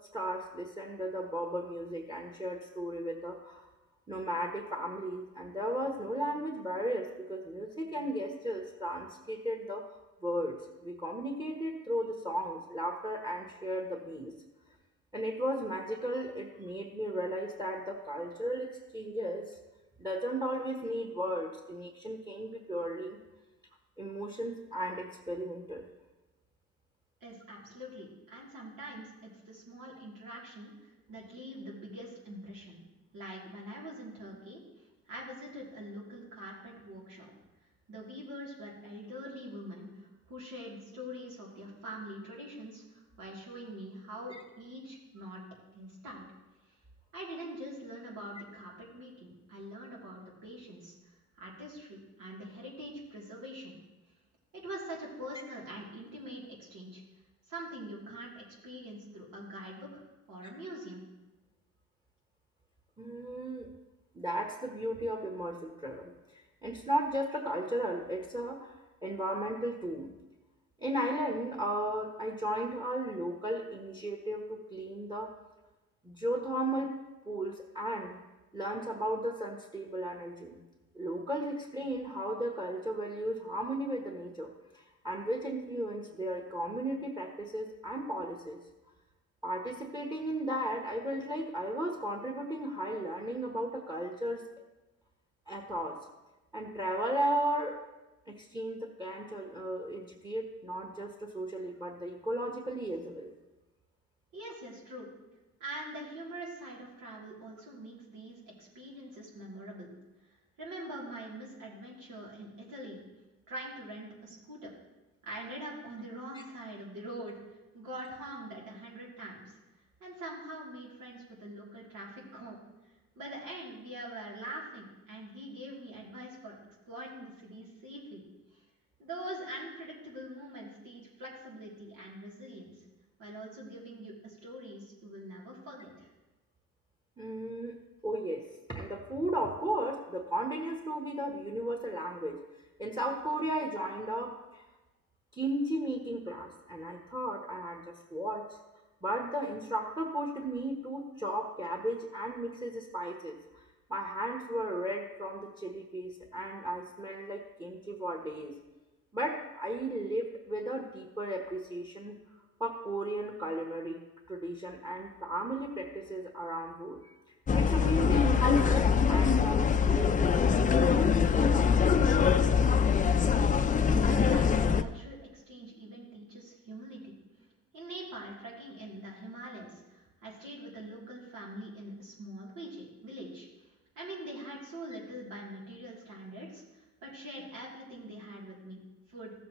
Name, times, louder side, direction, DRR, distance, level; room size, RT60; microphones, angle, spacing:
voice 1, 0.1-3.7 4.1-9.9 10.2-14.3 15.1-19.6 20.0-23.2 24.0-25.8 44.3-44.4 63.0-63.7 64.1-68.8 69.0-70.1 70.8-75.3 76.0-76.9 77.2-78.2 78.5-80.6 80.9-88.6 89.4-94.4 95.5-96.1 96.5-97.8 98.3-103.3 116.3-116.4 137.2-144.7 145.3-148.5 149.0-158.5 159.1-164.0 164.3-167.2 167.5-172.0, right 1 dB, 15° right, 1 dB, 1.2 m, -35 dB
voice 2, 27.2-32.8 33.1-34.6 35.1-37.3 37.9-45.4 45.7-46.2 47.1-50.9 51.4-53.8 54.5-57.0 57.5-60.0 60.3-61.0 104.3-105.1 105.6-109.9 110.6-113.0 113.5-114.7 115.2-117.4 117.7-119.6 120.0-122.6 123.1-126.5 126.9-128.2 128.5-128.6 129.0-132.8 133.2-136.1 173.4-173.6 173.9-177.1 177.7-183.5 183.9-188.8 189.1-189.3, right 1 dB, 85° right, -4 dB, 3.2 m, -44 dB
sound 1, 167.5-174.8, left 6 dB, 25° left, 0.5 m, -24 dB
15.0 x 7.3 x 3.1 m, 1.1 s
cardioid pair, 90°, 30 cm